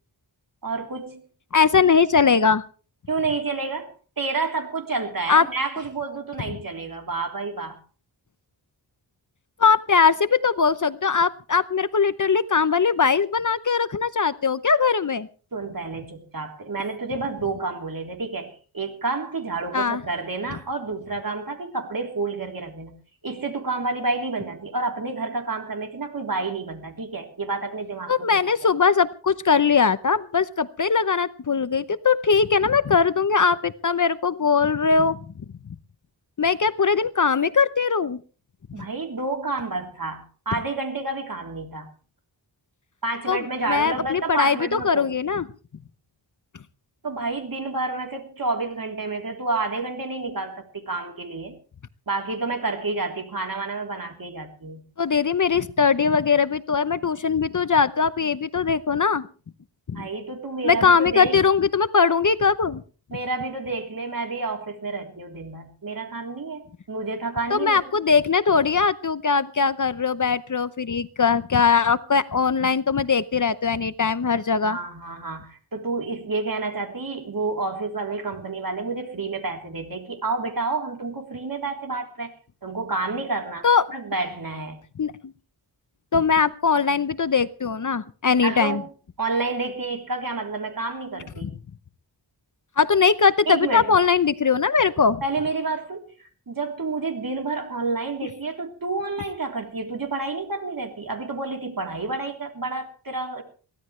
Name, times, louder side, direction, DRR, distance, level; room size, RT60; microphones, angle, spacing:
voice 1, 0.6-1.2 3.1-7.8 15.5-23.0 23.2-28.4 38.7-41.9 43.0-45.1 47.0-51.5 52.1-54.8 59.9-61.4 63.1-67.8 74.6-82.3 82.6-84.8 88.4-88.9 89.2-91.5 93.5-94.0 95.2-103.4, right 3 dB, 50° right, 3 dB, 3.5 m, -29 dB
voice 2, 1.5-2.6 5.3-5.5 9.6-15.3 19.7-20.0 28.1-35.2 36.4-38.2 43.3-43.4 43.7-45.5 55.0-59.3 59.9-60.0 60.6-62.8 67.5-74.8 83.6-83.8 85.0-85.1 86.1-88.8 91.4-91.5 92.8-95.2, left 5 dB, 45° left, 14 dB, 0.8 m, -20 dB
23.0 x 16.5 x 3.2 m, 0.38 s
wide cardioid pair, 95°, 44 cm